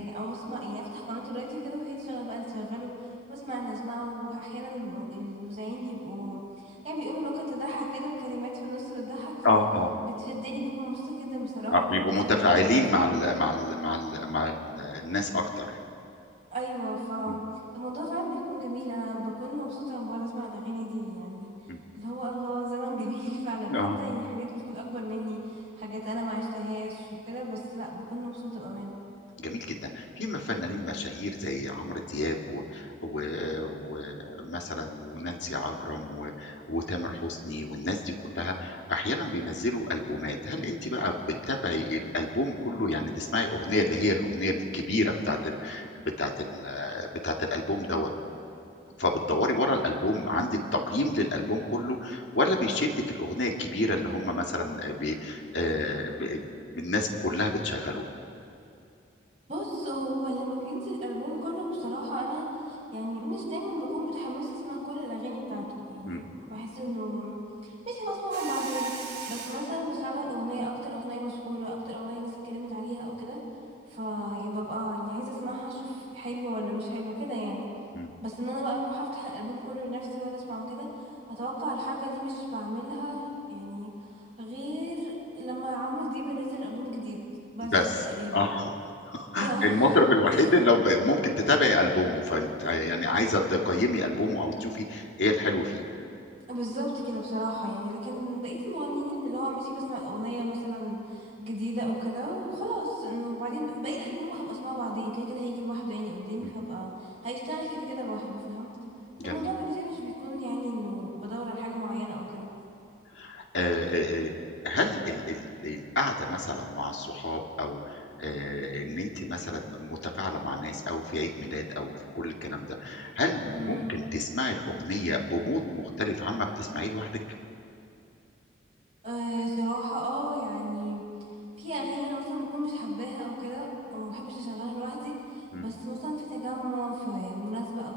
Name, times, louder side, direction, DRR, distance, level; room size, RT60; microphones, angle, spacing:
voice 1, 0.0-9.6 10.0-13.0 16.5-17.4 17.7-21.5 21.9-29.0 59.5-68.9 69.3-73.4 73.9-77.7 78.2-83.9 84.4-87.2 87.5-87.7 88.0-88.5 89.4-89.8 90.3-90.4 96.5-108.7 109.2-112.5 123.5-123.9 129.0-131.0 131.6-137.9, equal, 35° right, -6 dB, 7.3 m, -34 dB
voice 2, 9.4-9.9 11.7-15.8 17.3-17.4 21.7-21.8 23.7-24.0 29.4-45.9 46.2-48.1 49.0-56.4 56.7-58.0 66.1-66.2 77.9-78.1 87.7-88.0 88.3-88.7 89.1-95.8 106.4-106.5 109.2-109.5 113.2-114.3 114.6-127.1 135.5-135.7, left 2 dB, 75° left, 1 dB, 2.2 m, -28 dB
Mechanisms, 68.3-69.8, right 5 dB, 60° right, 4.0 m, -37 dB
29.0 x 22.5 x 4.7 m, 2.5 s
head